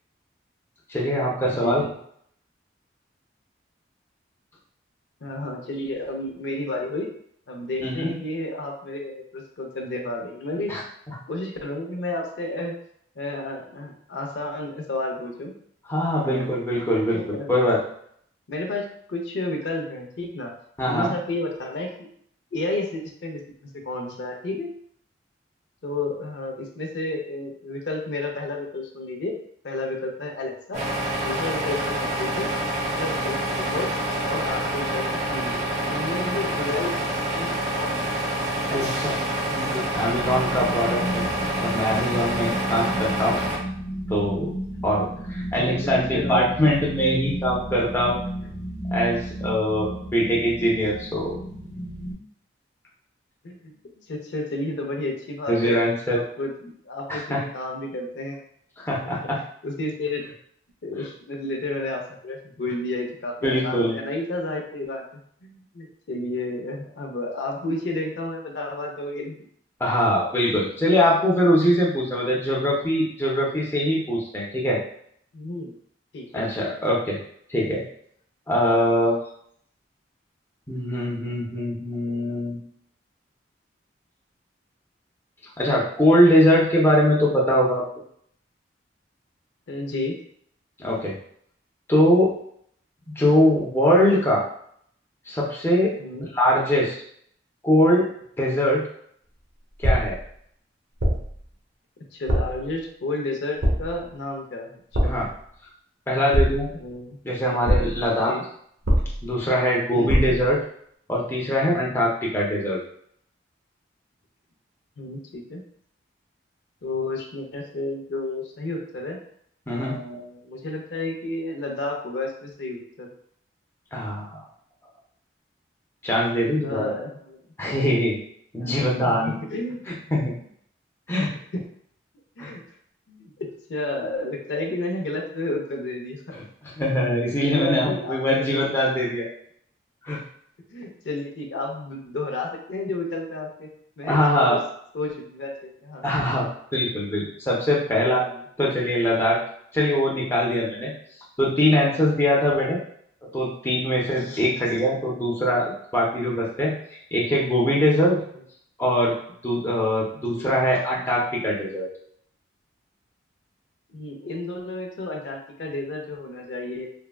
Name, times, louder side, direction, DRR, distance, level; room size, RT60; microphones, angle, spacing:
voice 1, 0.9-1.8 7.8-8.1 10.7-10.8 11.1-11.2 15.9-17.2 17.5-17.8 20.8-21.1 36.2-36.4 38.7-39.2 39.5-41.2 41.6-43.4 44.1-44.5 44.8-48.2 48.9-51.4 55.5-56.2 57.1-57.4 58.8-59.4 63.4-64.0 69.8-74.8 76.3-77.2 77.5-77.8 78.5-79.2 80.7-82.6 85.6-87.8 90.8-91.1 91.9-92.3 93.1-94.4 95.3-97.0 97.6-98.1 98.4-98.9 99.8-100.2 105.0-105.3 106.1-106.7 107.2-108.4 109.2-110.6 111.1-112.8 119.7-120.0 123.9-124.4 126.0-126.9 127.6-128.2 128.5-129.4 129.9-130.3 131.1-131.3 132.4-132.5 136.3-139.3 140.0-140.2 144.0-144.6 146.0-148.3 148.6-149.4 149.7-150.9 151.4-152.8 153.2-156.7 157.1-158.2 158.8-159.1 159.4-161.9, equal, 15° left, -4 dB, 0.5 m, -22 dB
voice 2, 1.5-1.9 5.2-7.1 7.5-10.8 11.3-12.7 13.2-15.5 16.2-16.6 17.1-17.5 18.5-20.5 20.9-22.1 22.5-23.4 23.7-24.7 25.8-29.4 29.6-30.8 31.2-32.5 32.8-33.9 34.2-35.6 35.9-37.0 37.3-38.1 45.5-46.5 53.4-53.7 54.1-55.8 56.1-58.4 59.6-60.2 60.8-69.4 75.3-75.7 76.1-76.8 89.7-90.2 96.0-96.3 102.1-105.1 106.7-107.6 108.2-108.4 109.9-110.3 115.0-115.6 116.8-119.2 119.7-123.1 126.6-127.4 128.6-129.8 130.1-130.2 131.1-131.2 131.5-131.6 132.4-132.6 133.1-136.4 137.1-138.7 140.7-143.7 144.0-144.6 144.9-146.1 148.2-148.3 154.3-154.4 160.1-160.6 163.9-166.9, left 2 dB, 80° left, 2 dB, 0.5 m, -31 dB
sound 1, 30.7-43.6, right 1 dB, 40° right, 0.7 m, -27 dB
sound 2, 39.9-52.1, equal, 65° left, 0.9 m, -33 dB
sound 3, 99.8-100.3 101.0-101.4 102.3-102.7 103.6-104.1 104.9-105.4 106.3-106.9 107.6-108.1 108.8-109.4 110.1-110.5, equal, 85° right, 0.7 m, -22 dB
3.4 x 2.2 x 2.3 m, 0.66 s
head